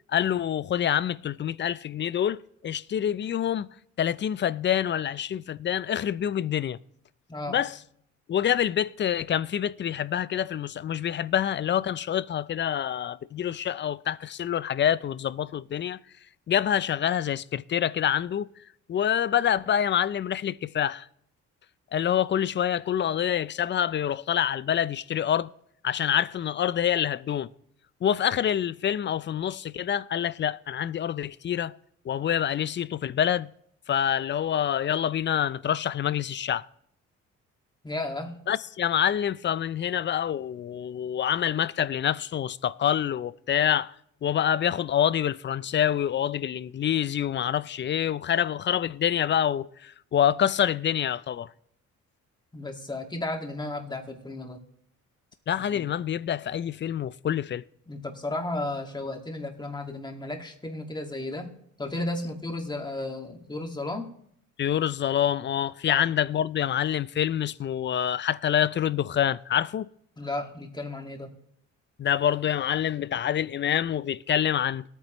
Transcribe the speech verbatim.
قال له خد يا عم ال تلتمية الف جنيه دول اشتري بيهم تلاتين فدان ولا عشرين فدان، اخرب بيهم الدنيا. اه. بس. وجاب البت، كان في بت بيحبها كده في المس... مش بيحبها، اللي هو كان شاقطها كده، بتجيله الشقه وبتاع، تغسل له الحاجات وتظبط له الدنيا. جابها شغلها زي سكرتيره كده عنده. وبدأ بقى يا معلم رحله كفاح، اللي هو كل شويه كل قضيه يكسبها بيروح طالع على البلد يشتري ارض، عشان عارف ان الارض هي اللي هتدوم. وفي اخر الفيلم او في النص كده قال لك لا انا عندي ارض كتيره، وابويا بقى ليه صيته في البلد، فاللي هو يلا بينا نترشح لمجلس الشعب. يا. بس يا معلم، فمن هنا بقى و- وعمل مكتب لنفسه واستقل وبتاع، وبقى بياخد قواضي بالفرنساوي وقواضي بالانجليزي ومعرفش ايه، وخرب خرب الدنيا بقى و... وكسر الدنيا يعتبر. بس اكيد عادل امام ابدع في الفيلم ده. لا، عادل امام بيبدع في اي فيلم وفي كل فيلم. انت بصراحه شوقتني لافلام عادل امام، مالكش فيلم كده زي ده؟ انت قلت لي ده اسمه طيور الز... آه، طيور الظلام. طيور الظلام، اه. في عندك برضو يا معلم فيلم اسمه آه، حتى لا يطير الدخان، عارفه؟ لا، بيتكلم عن ايه ده؟ ده برضو يا معلم بتاع عادل امام، وبيتكلم عن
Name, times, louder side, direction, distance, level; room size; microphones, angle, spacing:
voice 1, 0.1-3.7 4.0-6.8 7.5-7.8 8.3-16.0 16.5-18.5 18.9-21.1 21.9-25.5 25.8-27.5 28.0-31.8 32.1-33.5 33.9-36.7 38.5-43.9 44.2-51.5 55.5-57.6 64.6-69.9 72.0-74.8, left 9 dB, 40° left, 0.4 m, -26 dB
voice 2, 7.3-7.6 37.8-38.4 52.5-54.6 55.7-55.9 57.9-64.1 65.9-66.1 70.2-71.3, left 2 dB, 15° left, 1.9 m, -34 dB
20.5 x 9.1 x 3.0 m
cardioid pair, 90°, 30 cm